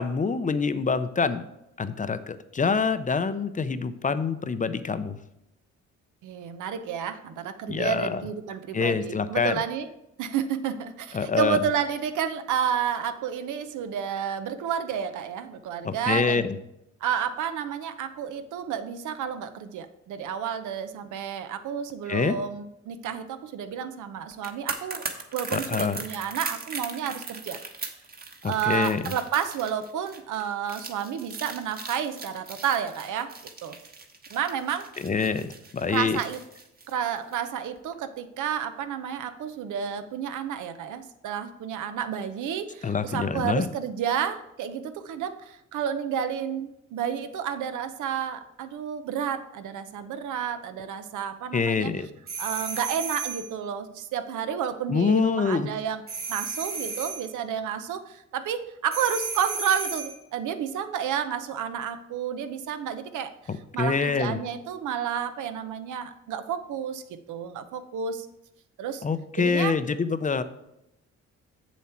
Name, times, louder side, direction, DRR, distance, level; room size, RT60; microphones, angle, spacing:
voice 1, 0.0-1.5 1.8-5.2 7.7-8.3 8.7-9.6 11.1-11.6 15.8-16.6 22.1-22.4 25.5-26.0 28.4-29.1 35.0-36.2 42.8-43.7 51.5-52.1 54.9-55.7 63.5-64.4 69.0-70.4, left 5 dB, 25° left, 12 dB, 0.6 m, -26 dB
voice 2, 6.2-9.9 10.2-16.4 17.0-25.0 25.3-27.6 28.4-33.3 33.6-33.7 34.3-34.9 35.9-36.4 36.9-51.9 52.4-56.0 56.3-63.3 63.7-67.0 67.3-68.3 68.8-69.0 69.4-69.7, right 8 dB, 80° right, 10 dB, 0.8 m, -31 dB
sound 1, 24.3-37.5 37.8-37.9, right 4 dB, 30° right, 1.2 m, -39 dB
Loud doorbell, 52.3-53.5 56.1-57.3 58.9-60.2, right 4 dB, 45° right, 2.6 m, -33 dB
7.3 x 7.1 x 4.4 m, 0.84 s
cardioid pair, 90°, 30 cm